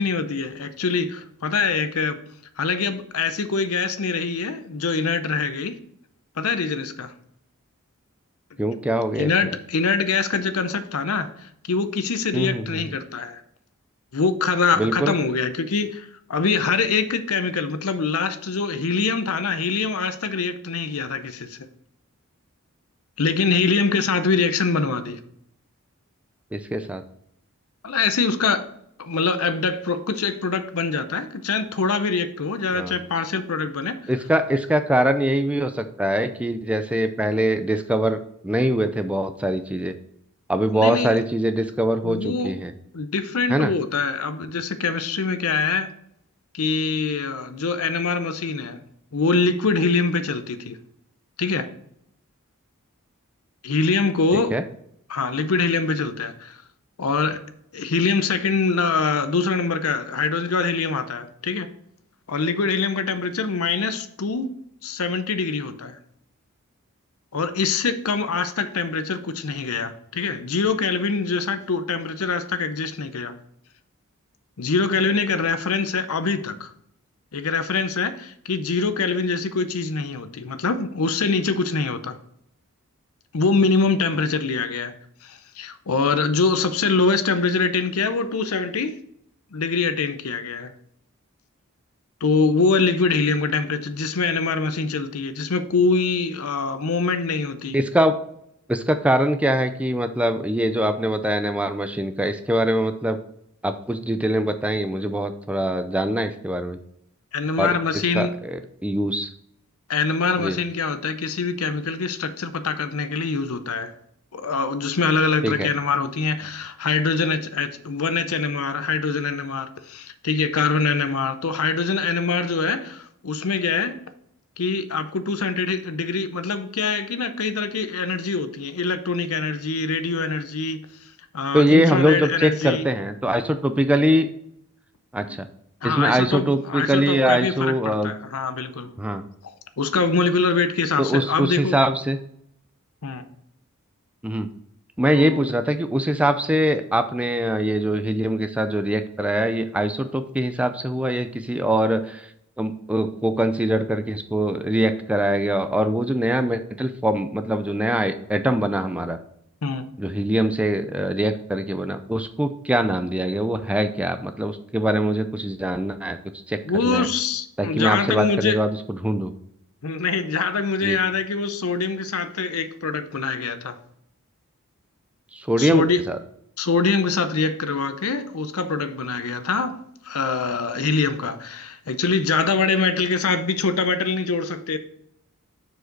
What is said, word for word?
नहीं होती है एक्चुअली, पता है एक, हालांकि अब ऐसी कोई गैस नहीं रही है जो इनर्ट रह गई। पता है रीजन इसका? क्यों, क्या हो गया? इनर्ट इनर्ट गैस का जो कंसेप्ट था ना कि वो किसी से रिएक्ट नहीं करता है, वो खत्म हो गया। क्योंकि अभी हर एक केमिकल, मतलब लास्ट जो हीलियम था ना, हीलियम आज तक रिएक्ट नहीं किया था किसी से, लेकिन हीलियम के साथ भी रिएक्शन बनवा दी। इसके साथ मतलब ऐसे ही उसका मतलब एब्डक्ट कुछ एक प्रोडक्ट बन जाता है, चाहे थोड़ा भी रिएक्ट हो, ज्यादा चाहे पार्शियल प्रोडक्ट बने। इसका इसका कारण यही भी हो सकता है कि जैसे पहले डिस्कवर नहीं हुए थे बहुत सारी चीजें, अभी बहुत नहीं, सारी चीजें डिस्कवर हो चुकी हैं, डिफरेंट वो होता है। अब जैसे केमिस्ट्री में क्या है कि जो एनएमआर मशीन है वो लिक्विड हीलियम पे चलती थी, ठीक है, हीलियम को, हाँ लिक्विड हीलियम पे चलते हैं, और हीलियम सेकंड दूसरा नंबर का, हाइड्रोजन के बाद हीलियम आता है, ठीक है, और लिक्विड हीलियम का temperature minus two seventy degree होता है, और इससे कम आज तक टेम्परेचर कुछ नहीं गया, ठीक है, जीरो केल्विन जैसा टेम्परेचर आज तक एग्जिस्ट नहीं किया। जीरो केल्विन एक रेफरेंस है, अभी तक एक रेफरेंस है कि जीरो केल्विन जैसी कोई चीज नहीं होती, मतलब उससे नीचे कुछ नहीं होता, वो मिनिमम टेम्परेचर लिया गया है। और जो सबसे लोएस्ट टेम्परेचर अटेन किया है वो टू सेवेंटी डिग्री अटेन किया गया है। तो वो है लिक्विड हीलियम का टेम्परेचर, जिसमें एनएमआर मशीन चलती है, जिसमें कोई मूवमेंट नहीं होती। इसका इसका कारण क्या है कि मतलब ये जो आपने बताया एनएमआर मशीन का, इसके बारे में मतलब आप कुछ डिटेल में बताएंगे? मुझे बहुत थोड़ा जानना है इसके बारे में। NMR machine use, NMR machine क्या होता है? किसी भी केमिकल के स्ट्रक्चर पता करने के लिए यूज होता है, जिसमें अलग अलग तरह के एनएमआर होती हैं। Hydrogen H H one H NMR, hydrogen NMR, ठीक है, कार्बन एनएमआर। तो हाइड्रोजन एनएमआर जो है उसमें क्या है कि आपको टू सेवेंटी डिग्री, मतलब क्या है कि ना कई तरह की एनर्जी होती है, इलेक्ट्रॉनिक एनर्जी, रेडियो एनर्जी। तो ये हम लोग जब चेक करते हैं तो आइसोटोपिकली, अच्छा इसमें आइसोटोपिकली आइसो, हाँ बिल्कुल, हाँ उसका मोलिकुलर वेट के हिसाब से, उस हिसाब से हम्म मैं यही पूछ रहा था कि उस हिसाब से आपने ये जो हीलियम के साथ जो रिएक्ट कराया, ये आइसोटोप के हिसाब से हुआ या किसी और को कंसीडर करके इसको रिएक्ट कराया गया? और वो जो नया मेटल फॉर्म, मतलब जो नया एटम बना हमारा, जो हीलियम से रिएक्ट करके बना, उसको क्या नाम दिया गया? वो है क्या, मतलब उसके बारे में मुझे कुछ जानना है, कुछ चेक करना है, ताकि मैं आपसे बात करने के बाद उसको ढूंढूं। नहीं, जहां तक मुझे याद है कि वो सोडियम के साथ एक प्रोडक्ट बनाया गया था। सोडियम के साथ सोडियम के साथ रिएक्ट करवा के उसका प्रोडक्ट बनाया गया था हीलियम का। एक्चुअली ज्यादा बड़े मेटल के साथ भी छोटा मेटल नहीं जोड़ सकते,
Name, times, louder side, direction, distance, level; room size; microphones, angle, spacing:
voice 1, 0.0-2.2 2.6-5.8 6.4-7.1 9.2-13.4 14.1-21.6 23.2-25.2 27.8-28.7 29.0-34.0 40.7-41.1 42.0-42.5 42.9-45.9 46.5-48.8 49.1-50.8 51.4-51.7 53.6-54.5 55.1-56.6 57.0-57.4 57.7-61.7 62.3-64.5 64.8-66.0 67.3-73.3 74.6-76.7 77.3-82.2 83.3-84.9 85.2-89.0 89.5-90.7 92.2-97.8 107.3-108.3 109.9-113.9 114.3-124.0 124.6-130.8 131.3-132.8 135.8-138.9 139.4-141.8 143.0-143.2 145.1-145.5 159.6-159.9 166.6-168.6 169.8-173.8 175.6-176.0 176.6-179.8 180.1-184.8, left 4 dB, 85° left, 0.7 m, -24 dB
voice 2, 8.6-9.5 12.3-12.8 14.8-15.1 26.5-27.0 32.7-33.0 34.1-39.9 40.5-42.7 43.5-43.7 54.3-54.6 97.7-98.2 98.7-103.2 103.6-106.8 107.6-107.7 108.1-109.3 110.4-110.6 115.4-115.7 131.5-134.3 135.1-135.5 135.8-138.1 139.0-139.2 141.0-142.2 144.2-144.5 145.0-152.3 152.6-159.2 160.0-166.2 166.5-166.6 166.8-167.1 167.6-169.3 170.8-171.0 175.3-176.2, equal, 5° right, 0.4 m, -23 dB
6.5 x 4.8 x 4.5 m
head